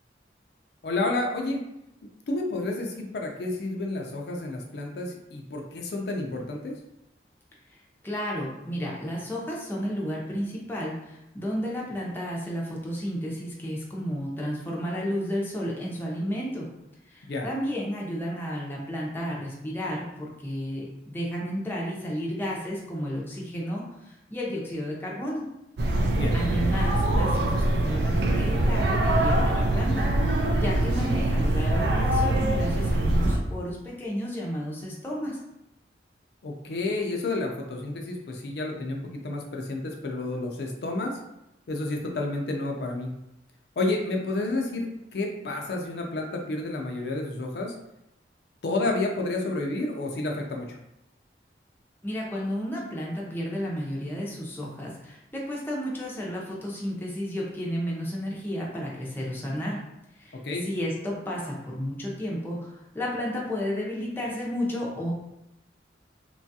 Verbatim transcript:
Hola, hola. Oye, ¿tú me podrías decir para qué sirven las hojas en las plantas y por qué son tan importantes? Claro, mira, las hojas son el lugar principal donde la planta hace la fotosíntesis, que es como transforma la luz del sol en su alimento. Ya. También ayudan a la planta a respirar porque dejan entrar y salir gases como el oxígeno y el dióxido de carbono. Bien. Además, las hojas controlan el pH y el riego de la planta, ya que manejan la evaporación gracias a unos poros pequeños llamados estomas. Ok, eso de la fotosíntesis, pues sí, ya lo tenía un poquito más presentes, pero lo de los estomas, eso sí es totalmente nuevo para mí. Oye, ¿me podrías decir qué pasa si una planta pierde la mayoría de sus hojas? ¿Todavía podría sobrevivir o sí le afecta mucho? Mira, cuando una planta pierde la mayoría de sus hojas, le cuesta mucho hacer la fotosíntesis y obtiene menos energía para crecer o sanar. Ok. Si esto pasa por mucho tiempo, la planta puede debilitarse mucho o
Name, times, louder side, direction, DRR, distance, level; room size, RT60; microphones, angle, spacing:
voice 1, 0.8-1.6 2.3-6.8 17.3-17.5 26.1-26.4 36.4-41.2 41.7-43.1 43.8-47.7 48.6-50.8 60.4-60.7, left 2 dB, 65° left, 2 dB, 0.4 m, -30 dB
voice 2, 8.0-16.7 17.1-23.8 24.3-25.5 26.3-35.4 52.0-59.8 60.2-60.4 60.6-65.1, equal, 10° left, -4 dB, 0.5 m, -32 dB
sound 1, 25.8-33.4, right 1 dB, 70° right, 0.4 m, -23 dB
3.0 x 2.3 x 2.7 m, 0.86 s
head